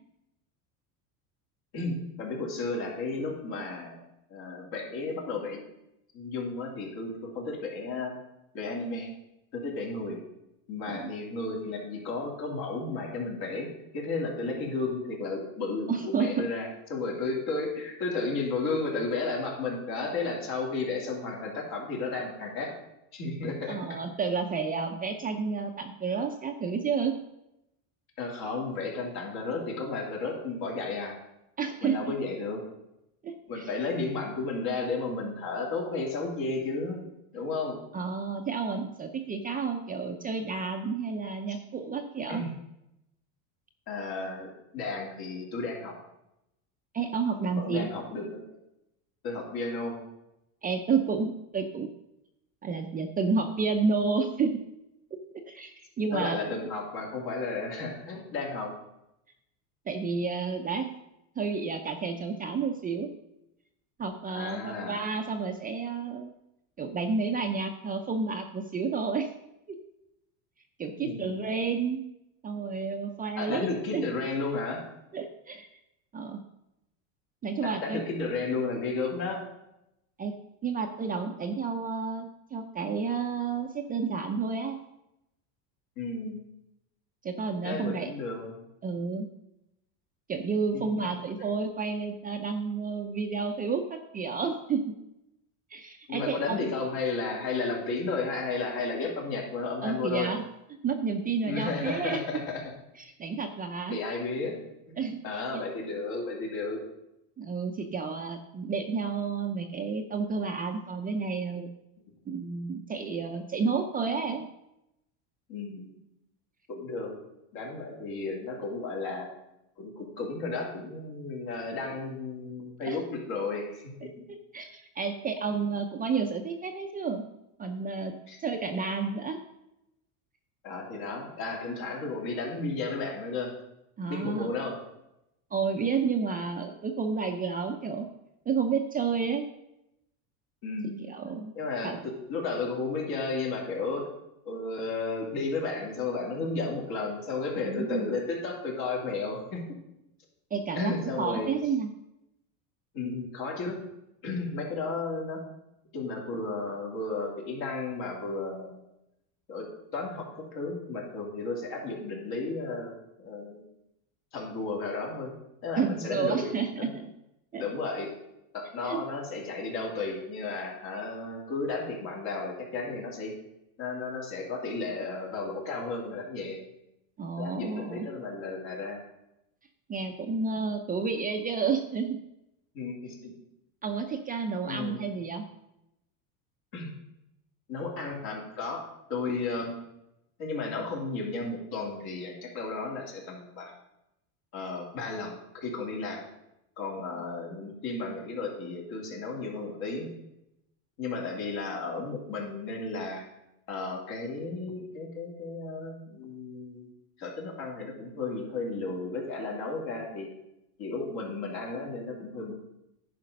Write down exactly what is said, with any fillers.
Và biết hồi xưa là cái lúc mà ờ, vẽ bắt đầu vẽ chân dung á, thì tôi tôi không thích vẽ vẽ anime, tôi thích vẽ người. Mà thì người thì làm gì có có mẫu mà cho mình vẽ. Cái thế là tôi lấy cái gương thiệt là bự của mẹ tôi ra, xong rồi tôi tôi tôi thử nhìn vào gương và tự vẽ lại mặt mình đó. Thế là sau khi vẽ xong hoàn thành tác phẩm thì nó ra một thằng khác. Ờ, tưởng là phải ờ, vẽ tranh ờ, tặng crush các thứ chứ. Ờ, không, vẽ tranh tặng crush thì có mà crush bỏ dạy à, mình đâu có dạy được. Mình phải lấy điểm mạnh của mình ra để mà mình hở tốt khoe xấu chê chứ, đúng không? Ờ, thế ông còn sở thích gì khác không? Kiểu chơi đàn hay là nhạc cụ các kiểu? Ờ, đàn thì tôi đang học, Ê, ông học đàn vẫn đang gì? học được. Tôi học piano. Ê, tôi cũng, tôi cũng gọi là gì nhỉ? Từng học piano. Nhưng Nó lại mà là từng học mà không phải là đang học. tại vì ờ, đấy, hơi bị ờ, cả thèm chóng chán một xíu. Học ờ, học À, qua xong rồi sẽ ờ, kiểu đánh mấy bài nhạc ờ, phông bạt một xíu thôi. Kiểu Kiss the ừ. Rain, xong rồi For À, đánh Alice. được Kid the Rain luôn hả? Ờ, nói chung đánh, là đánh được tôi Kid the Rain luôn là ghê gớm đó. ấy, nhưng mà tôi đóng đánh theo ờ, theo cái uh, set đơn giản thôi á, Ừ. chứ còn ờ, Ê, không vậy đánh. cũng được. Ừ, kiểu như phông bạt vậy thôi, quay lên ờ, đăng ờ, video Facebook các kiểu. Ê, Nhưng mà thế có đánh ông thiệt không, hay là hay là lồng tiếng thôi, hay hay là hay là ghép âm nhạc và âm ơ thanh vô kìa, thôi? mất niềm tin vào nhau thế. Đánh thật mà. Thì ai biết. À, vậy thì được, vậy thì được. Ừ, chỉ kiểu ờ, đệm theo mấy cái tông cơ bản, còn bên này ờ, ừm, chạy ờ, chạy nốt thôi ấy. Ừ. Cũng được. Đánh vậy thì nó cũng gọi là cũng cũng cũng thôi đó, cũng ờ, đăng Facebook được rồi. Ê, thế ông ờ, cũng có nhiều sở thích phết đấy chứ, còn ờ, chơi cả đàn nữa. Đó thì đó, à thỉnh thoảng tôi còn đi đánh bi-a với bạn nữa cơ. Biết bộ À, môn đó không? ôi biết nhưng mà tôi không rành lắm, kiểu tôi không biết chơi ấy, Ừ. chỉ kiểu Nhưng mà cảm. t- lúc đầu tôi cũng không biết chơi, nhưng mà kiểu ờ, đi với bạn xong rồi bạn nó hướng dẫn một lần, xong cái về tôi tự lên TikTok tôi coi mẹo. Ê, cảm giác cũng Xong khó rồi. phết đấy nha. Ừ, khó chứ. Mấy cái đó nó nói chung là vừa vừa kỹ năng mà vừa đổi toán học các thứ, mà thường thì tôi sẽ áp dụng định lý ờ, ờ, thần rùa vào đó thôi. Tức là mình sẽ đánh Rồi. lụi nó. Đúng vậy. Tập nó nó sẽ chạy đi đâu tùy, nhưng mà hả, cứ đánh thiệt mạnh vào là chắc chắn thì nó sẽ nó nó, nó sẽ có tỷ lệ ờ, vào lỗ cao hơn là đánh nhẹ. Cứ áp dụng định lý Ồ, đó là là, là ra. nghe cũng ờ, thú vị ấy chứ. Ông có thích ờ, nấu ăn Ừ. hay gì không? Nấu ăn hả? Có, tôi ờ, thế nhưng mà nấu không nhiều nha, một tuần thì chắc đâu đó là sẽ tầm uh, ba lần khi còn đi làm. Còn ờ, khi mà nghỉ rồi thì tôi sẽ nấu nhiều hơn một tí. Nhưng mà tại vì là ở một mình nên là ờ, cái cái cái cái ờ, ừm, sở thích nấu ăn thì nó cũng hơi hơi lười, với cả là nấu ra thì chỉ có một mình mình ăn á, nên nó cũng hơi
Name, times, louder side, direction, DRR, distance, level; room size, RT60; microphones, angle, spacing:
voice 1, 1.7-4.0 4.3-5.6 6.1-8.1 8.5-9.1 9.5-10.2 10.7-13.7 13.9-22.7 23.1-24.0 28.2-31.2 31.8-32.6 33.5-37.0 37.3-37.8 42.3-42.5 43.9-46.0 47.6-48.4 49.2-50.0 56.1-58.7 64.3-65.0 71.0-71.3 73.4-74.8 77.6-79.4 86.0-86.4 87.6-88.5 90.7-91.0 96.1-100.3 101.5-102.6 103.9-104.6 104.9-106.8 115.5-115.9 116.7-117.2 117.5-119.3 119.8-123.9 128.3-128.4 130.6-133.5 134.1-134.8 140.6-141.1 141.5-144.1 144.4-149.6 150.7-151.5 152.9-153.8 154.2-155.4 155.9-158.8 159.5-159.6 159.9-163.6 164.3-165.3 165.6-166.9 167.6-168.1 168.5-173.3 173.8-176.6 177.4-179.0 182.7-183.3 184.6-185.0 186.7-186.9 187.7-188.8 189.1-189.8 190.4-193.7 194.5-196.2 196.8-200.1 201.0-203.2 203.7-206.9 207.2-210.3 210.8-212.5, left 3 dB, 55° left, -2 dB, 3.0 m, -33 dB
voice 2, 15.9-16.5 23.7-27.1 31.6-32.1 33.2-33.7 37.9-42.4 46.9-47.9 50.6-51.9 52.6-54.5 55.5-56.6 59.9-60.9 61.4-63.1 64.0-66.3 66.8-69.3 69.7-69.8 70.8-72.0 72.4-74.0 75.1-75.7 76.1-76.4 77.4-78.0 80.2-82.3 82.5-84.8 87.2-88.1 88.8-89.3 90.3-94.9 95.7-96.7 99.8-100.4 100.8-102.2 103.0-104.0 105.0-105.6 107.4-111.7 112.3-114.5 122.8-123.0 124.0-127.2 127.6-129.4 134.0-134.6 135.5-138.1 138.5-139.5 141.0-141.5 141.8-142.0 147.6-148.1 150.5-151.9 165.8-166.9 167.5-167.6 168.8-169.0 177.2-178.1 179.9-182.2 183.8-185.4, right 5 dB, 20° right, 5 dB, 0.5 m, -31 dB
10.0 x 5.1 x 5.2 m, 0.87 s
supercardioid pair, 130°, 43 cm